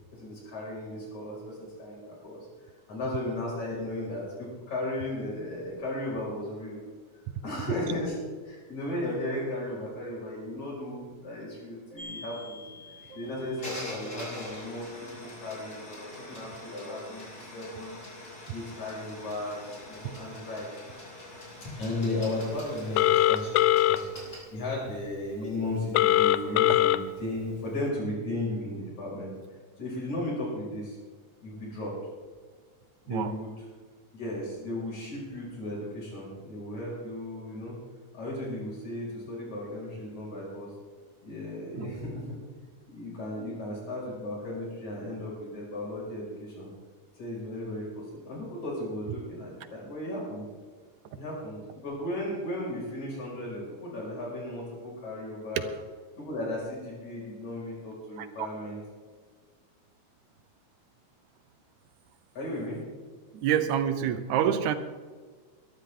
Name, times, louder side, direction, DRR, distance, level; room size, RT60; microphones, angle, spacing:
voice 1, 0.1-2.5 2.9-6.8 7.4-8.2 8.4-12.6 13.1-14.9 15.2-18.0 18.5-20.8 21.6-24.1 24.5-29.3 29.8-31.0 31.4-31.9 33.0-33.5 34.1-37.8 38.1-40.7 41.2-42.3 42.9-46.7 47.2-50.5 51.1-55.7 56.2-58.8 62.4-62.8, left 1 dB, 70° left, -4 dB, 7.4 m, -35 dB
sound 1, 12.0-24.4, left 1 dB, 25° left, 5.0 m, -44 dB
Telephone, 23.0-24.0 25.9-27.0, left 16 dB, 90° left, 2.1 m, -21 dB
voice 2, 63.3-64.8, right 9 dB, 75° right, 10 dB, 2.2 m, -28 dB
22.0 x 13.0 x 3.8 m, 1.5 s
omnidirectional pair, 3.4 m